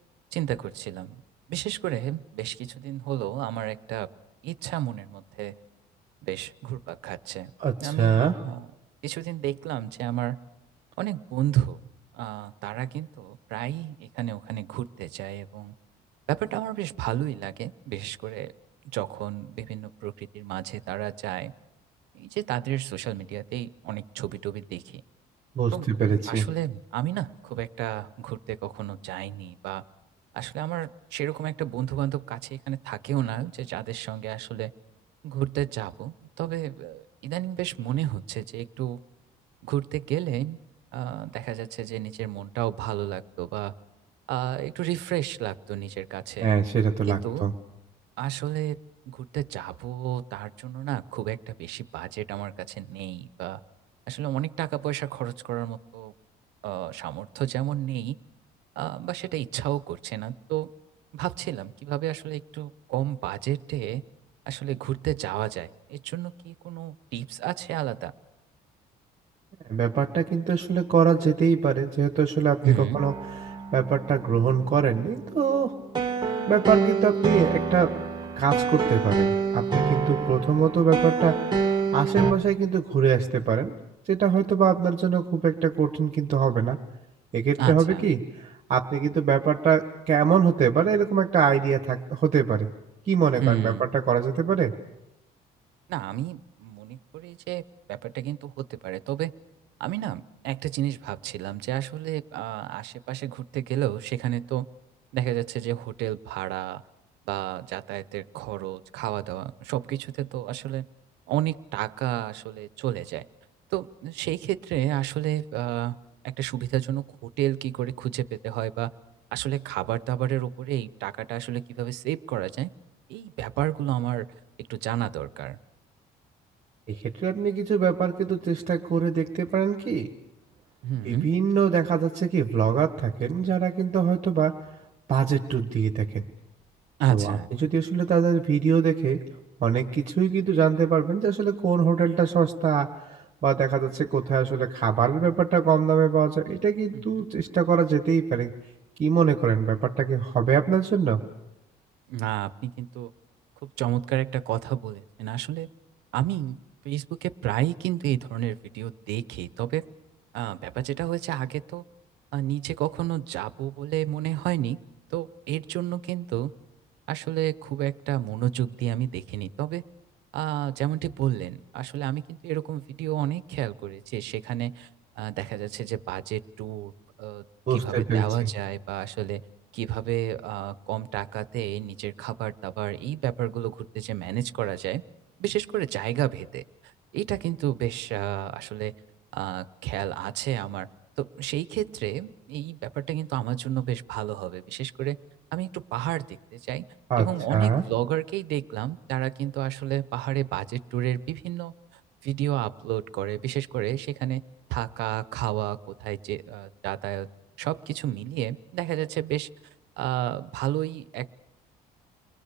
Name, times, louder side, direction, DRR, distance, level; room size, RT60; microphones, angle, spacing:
voice 1, 0.3-1.2 1.5-4.1 4.4-5.6 6.2-7.5 7.8-8.7 9.0-10.4 11.0-11.8 12.1-15.7 16.3-18.5 18.9-21.5 22.1-25.0 25.7-29.8 30.3-34.7 35.2-39.0 39.6-40.6 40.9-43.7 44.3-46.5 47.0-47.5 48.2-48.8 49.1-53.6 54.1-56.1 56.6-58.2 58.8-60.7 61.1-64.0 64.5-68.1 72.6-73.0 87.6-88.1 93.3-93.9 95.9-97.6 97.9-99.3 99.8-104.7 105.1-106.8 107.3-110.9 111.3-113.3 113.7-116.0 116.2-118.9 119.3-122.7 123.1-124.3 124.7-125.6 130.8-131.3 137.0-137.5 146.9-147.3 152.1-153.1 153.6-155.7 156.1-156.6 156.8-159.9 160.3-161.8 162.3-164.8 165.1-166.5 167.1-169.8 170.3-174.9 175.2-176.9 177.2-177.4 177.7-179.4 179.7-185.0 185.4-186.6 187.1-188.9 189.3-190.9 191.2-195.2 195.5-196.9 197.2-201.7 202.2-204.4 204.7-207.3 207.6-209.5 210.0-211.3, right 13 dB, 85° right, 14 dB, 0.8 m, -31 dB
voice 2, 7.6-8.4 25.5-26.4 46.4-47.5 69.7-73.1 73.5-75.7 76.5-77.9 78.4-81.5 81.9-83.7 84.1-86.8 87.3-92.7 93.0-94.7 126.9-130.1 131.0-134.6 135.1-136.2 137.1-139.2 139.6-148.5 149.0-151.2 177.7-178.5 197.1-197.8, right 7 dB, 45° right, 3 dB, 1.5 m, -23 dB
sound 1, 72.9-82.3, right 5 dB, 25° right, 1.9 m, -27 dB
29.5 x 21.0 x 6.8 m, 0.93 s
cardioid pair, 110°, 17 cm